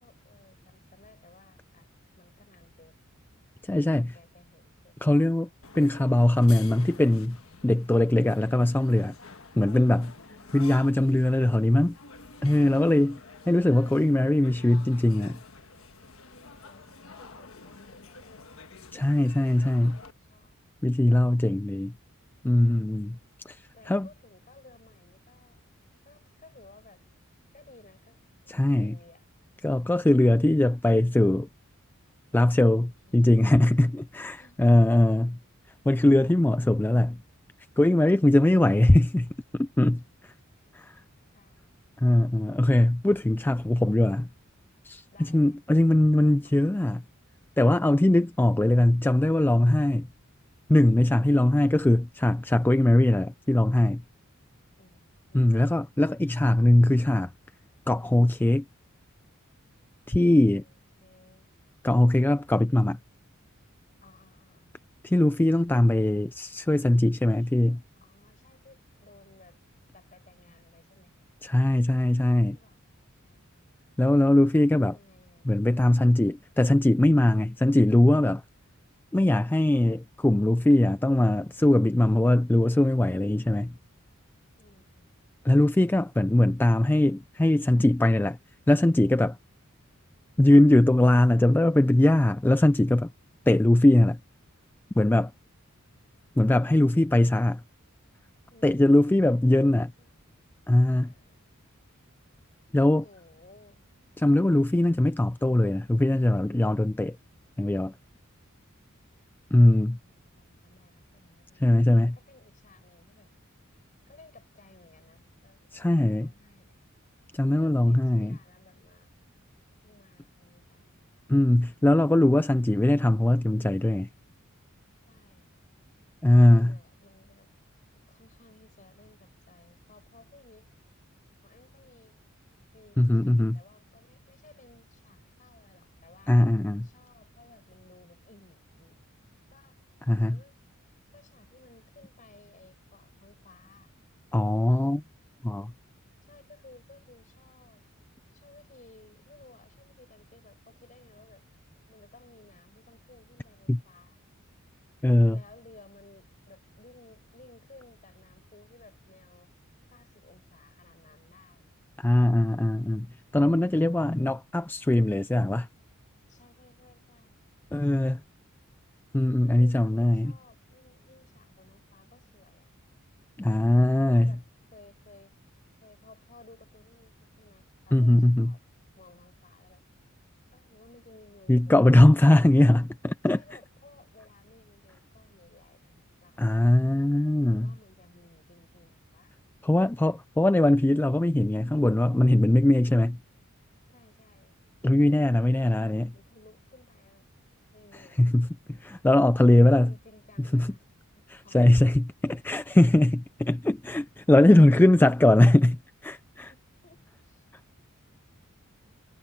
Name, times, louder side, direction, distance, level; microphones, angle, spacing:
voice 1, 0.0-1.9 2.2-3.0 3.9-5.6 10.1-10.8 12.8-13.6 16.4-18.4 19.0-20.6 23.7-25.6 26.0-27.0 27.5-29.3 32.6-33.7 34.3-34.7 41.3-41.5 45.1-45.9 46.2-46.6 49.8-50.2 54.8-55.6 60.2-61.5 64.0-64.7 67.3-69.6 69.9-71.1 72.5-73.6 74.9-75.5 84.6-85.1 98.5-100.1 101.0-101.4 103.0-103.8 110.0-113.3 114.1-116.7 117.4-119.1 119.8-121.0 125.1-125.5 126.5-127.5 128.1-130.7 131.4-132.2 132.7-136.5 136.8-139.0 139.5-139.8 140.3-140.6 141.1-143.9 146.2-147.8 148.3-151.4 151.9-154.2 155.3-159.5 159.9-161.6 163.6-164.3 166.3-167.4 167.9-168.2 169.4-172.7 174.0-174.4 174.7-175.3 175.8-178.6 179.0-179.8 180.5-182.6 183.3-186.6 187.4-189.4 189.8-189.9 193.9-194.6 195.0-197.2 197.7-198.2 199.5-200.8 201.1-201.9 204.6-205.3 206.4-207.5, left 2 dB, 40° left, 6.6 m, -56 dB
voice 2, 3.6-4.1 5.0-5.5 5.8-7.4 7.6-9.1 9.6-10.1 10.5-12.0 12.4-13.2 13.5-15.4 18.9-20.0 20.8-21.9 22.4-23.2 23.5-24.1 28.5-28.9 29.6-31.5 32.3-35.4 35.9-37.2 37.8-40.3 40.7-41.0 42.0-44.3 44.8-47.0 47.6-50.1 50.7-54.0 55.3-57.3 57.9-58.6 60.1-60.6 61.8-63.0 65.0-67.8 71.4-72.6 74.0-75.0 75.5-78.4 79.1-83.7 85.4-88.4 88.7-89.4 90.4-93.1 93.5-94.2 95.0-95.3 96.4-97.6 98.6-99.9 100.7-101.1 102.7-103.0 104.2-107.2 107.6-107.9 109.5-110.0 111.6-112.1 115.7-116.3 117.3-118.4 121.3-124.1 126.2-126.8 133.0-133.6 136.3-136.9 140.1-140.4 144.3-145.0 145.4-145.7 153.7-153.8 155.0-155.4 162.0-163.1 163.3-165.7 167.7-168.2 169.1-170.3 173.4-174.3 177.9-178.5 181.5-183.4 186.4-187.7 189.6-193.2 194.8-196.1 198.2-199.9 200.5-200.7 201.3-206.5, left 1 dB, 10° left, 0.3 m, -21 dB
sound 1, 5.6-20.1, left 4 dB, 80° left, 1.4 m, -48 dB
head